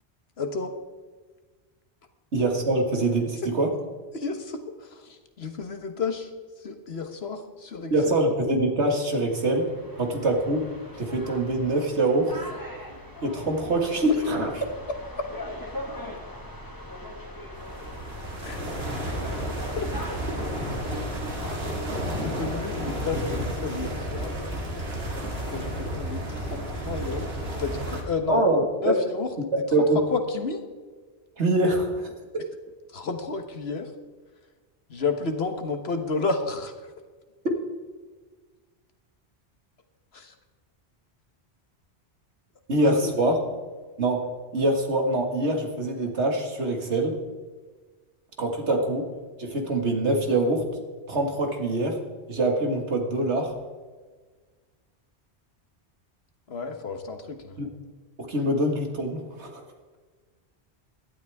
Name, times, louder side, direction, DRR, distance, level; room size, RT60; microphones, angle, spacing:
voice 1, 0.4-0.7 4.1-4.6 5.0-6.3 6.6-8.1 14.9-15.0 18.4-18.6 19.6-19.9 22.2-24.3 25.5-27.3 27.6-28.4 28.8-29.3 29.9-30.6 32.9-33.9 34.9-36.7 40.1-40.3 42.8-43.1 56.5-57.6, left 4 dB, 65° left, 7 dB, 1.5 m, -31 dB
voice 2, 2.3-3.7 7.9-9.7 10.0-10.7 11.0-12.4 13.2-14.6 28.3-29.0 29.5-30.0 31.4-32.4 42.7-43.4 44.0-47.2 48.4-49.1 49.4-50.7 51.1-52.0 52.3-53.5 57.6-57.7 58.2-59.6, right 2 dB, 90° right, 3 dB, 2.2 m, -24 dB
sound 1, 9.0-21.7, left 1 dB, 20° left, 1.8 m, -41 dB
sound 2, 17.5-28.0, equal, 65° right, 2.4 m, -32 dB
17.0 x 12.0 x 3.5 m, 1.4 s
omnidirectional pair, 1.1 m